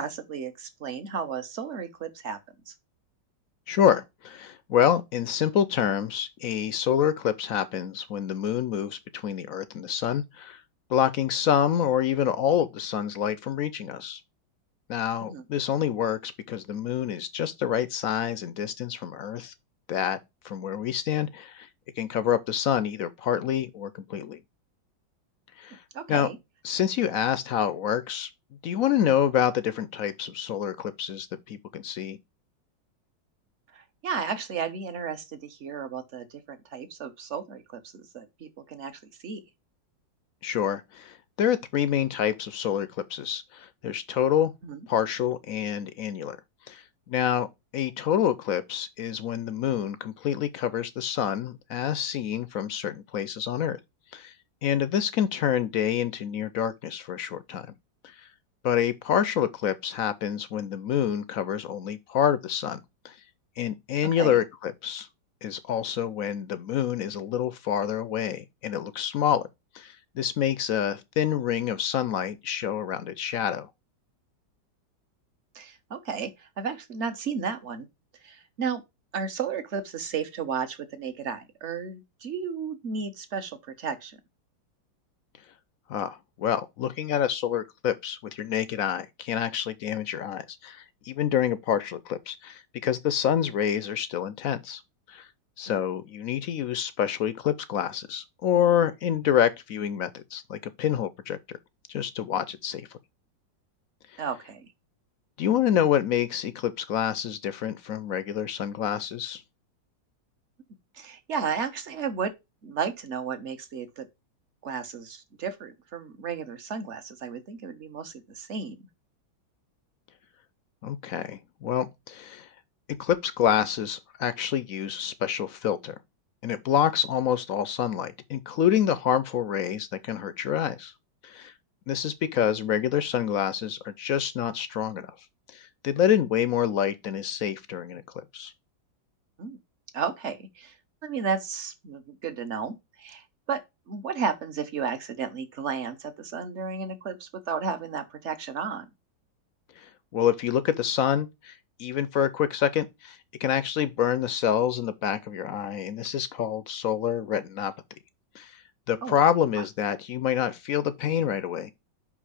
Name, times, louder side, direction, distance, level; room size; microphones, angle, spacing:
voice 1, 0.0-2.4 2.7-2.8 15.2-15.4 25.9-26.4 33.7-39.4 44.6-44.9 64.0-64.4 75.5-77.9 78.2-78.8 79.1-84.2 95.7-95.8 104.2-104.7 110.9-112.3 112.6-114.1 114.6-118.8 139.4-139.6 139.9-140.8 141.0-143.6 143.9-148.8 159.0-159.2 159.6-159.7, right 6 dB, 45° right, 1.1 m, -33 dB
voice 2, 3.7-10.6 10.9-14.2 14.9-19.5 19.9-20.2 20.4-21.7 22.0-24.4 25.6-25.8 26.1-26.3 26.6-28.3 28.6-32.2 40.4-44.5 44.9-46.4 46.7-47.5 47.7-53.8 54.1-54.3 54.6-57.7 58.0-58.1 58.6-62.8 63.0-63.1 63.6-65.1 65.4-69.5 69.7-73.7 85.9-94.8 95.1-95.3 95.6-101.6 101.9-102.9 104.1-104.2 105.4-109.4 120.8-122.5 123.0-125.9 126.4-130.9 131.2-131.5 131.9-135.1 135.5-138.0 138.3-138.5 149.8-151.5 151.8-157.7 158.3-158.6 158.9-161.7, left 9 dB, 70° left, 0.8 m, -27 dB
5.5 x 5.4 x 4.8 m
omnidirectional pair, 2.0 m